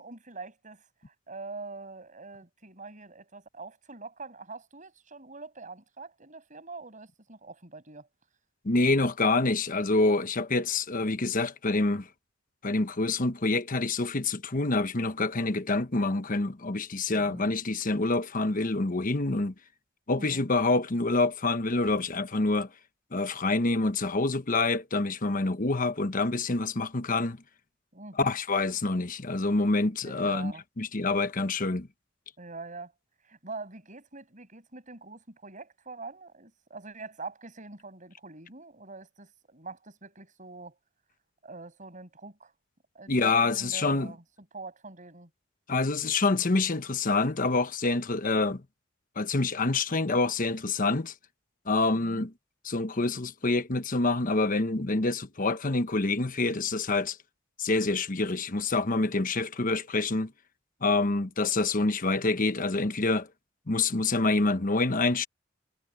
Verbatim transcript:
um vielleicht das äh, äh, Thema hier etwas aufzulockern. Hast du jetzt schon Urlaub beantragt in der Firma oder ist das noch offen bei dir? Nee, noch gar nicht. Also ich habe jetzt, äh, wie gesagt, bei dem, bei dem größeren Projekt hatte ich so viel zu tun, da habe ich mir noch gar keine Gedanken machen können, ob ich dieses Jahr, wann ich dieses Jahr in Urlaub fahren will und wohin und ob ich Mhm. überhaupt in Urlaub fahren will oder ob ich einfach nur äh, frei nehme und zu Hause bleib, damit ich mal meine Ruhe habe und da ein bisschen was machen kann. Ach, Mhm. ich weiß es noch nicht. Also im Moment äh, Ja, nervt mich die Arbeit ganz schön. ja, ja. Wa- Wie geht's mit, wie geht's mit dem großen Projekt voran? Ist, also jetzt abgesehen von den Kollegen, oder ist das, macht das wirklich so, äh, so einen Druck, äh, Ja, es ist schon. der Support von denen? Also es ist schon ziemlich interessant, aber auch sehr inter äh, ziemlich anstrengend, aber auch sehr interessant, Mhm. ähm, so ein größeres Projekt mitzumachen. Aber wenn, wenn der Support von den Kollegen fehlt, ist das halt sehr, sehr schwierig. Ich musste auch mal mit dem Chef drüber sprechen, ähm, dass das so nicht weitergeht. Also entweder muss, muss er mal jemand Neuen einstellen,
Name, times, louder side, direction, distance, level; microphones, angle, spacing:
voice 1, 0.0-8.1 17.1-17.4 20.1-20.4 27.9-28.3 30.0-30.6 32.4-32.9 33.2-40.8 41.4-42.5 42.9-45.3 51.9-52.2, right 3 dB, 40° right, 7.0 m, -44 dB
voice 2, 8.6-12.1 12.6-19.5 20.1-22.7 23.1-27.4 28.2-31.9 43.1-44.1 45.7-48.6 49.2-51.1 51.7-52.3 52.6-57.2 57.6-60.3 60.8-63.3 63.7-65.3, left 3 dB, 45° left, 1.1 m, -27 dB
head